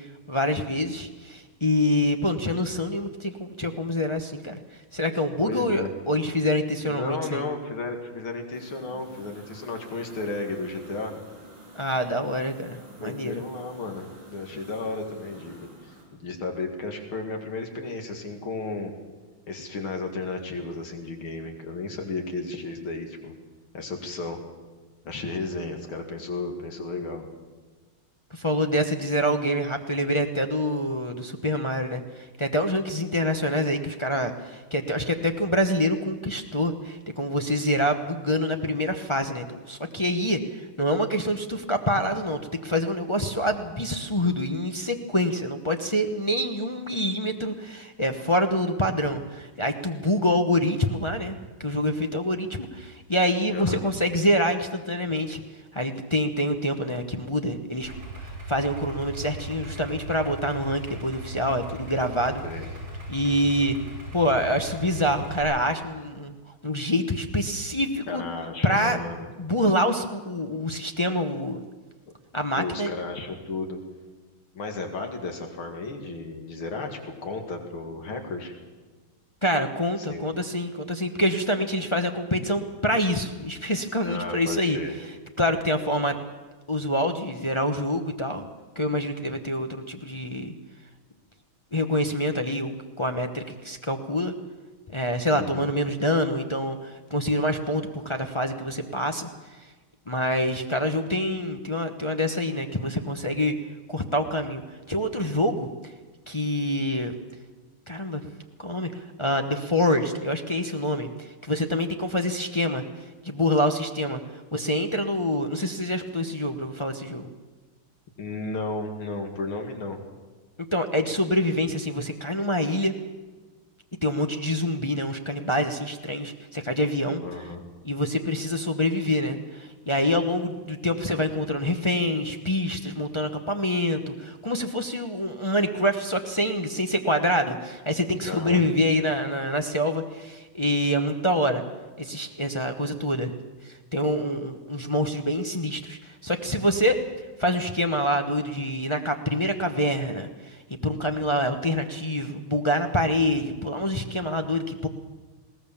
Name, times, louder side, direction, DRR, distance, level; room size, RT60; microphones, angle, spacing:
voice 1, 0.3-4.6 4.9-7.5 11.7-13.4 28.3-55.4 55.7-57.9 58.2-62.4 63.1-63.7 64.1-66.3 66.6-68.2 68.6-69.0 69.4-71.6 72.3-72.9 79.4-84.8 85.4-86.2 86.7-88.4 88.8-90.5 91.7-94.3 94.9-99.3 100.1-103.5 103.9-104.6 104.9-105.7 106.3-107.1 107.9-108.2 108.6-112.8 113.2-114.2 114.5-117.3 120.7-122.9 124.0-127.2 127.8-141.6 142.0-143.3 143.6-147.0 147.4-154.9, left 1 dB, 25° left, 4 dB, 0.6 m, -26 dB
voice 2, 5.4-5.9 6.9-11.2 13.0-18.9 19.5-23.3 23.7-24.4 25.0-27.3 53.5-53.8 62.4-62.7 68.1-69.3 72.6-73.8 74.5-78.5 80.0-80.2 84.0-84.9 95.3-95.7 118.2-120.0 127.1-127.6 138.2-138.6, left 3 dB, 75° left, 4 dB, 3.0 m, -33 dB
sound 1, 8.5-16.0, right 1 dB, 60° right, 6.2 m, -49 dB
Idling, 57.8-65.4, right 1 dB, 45° right, 6.3 m, -38 dB
20.5 x 18.0 x 7.2 m, 1.3 s
omnidirectional pair, 2.3 m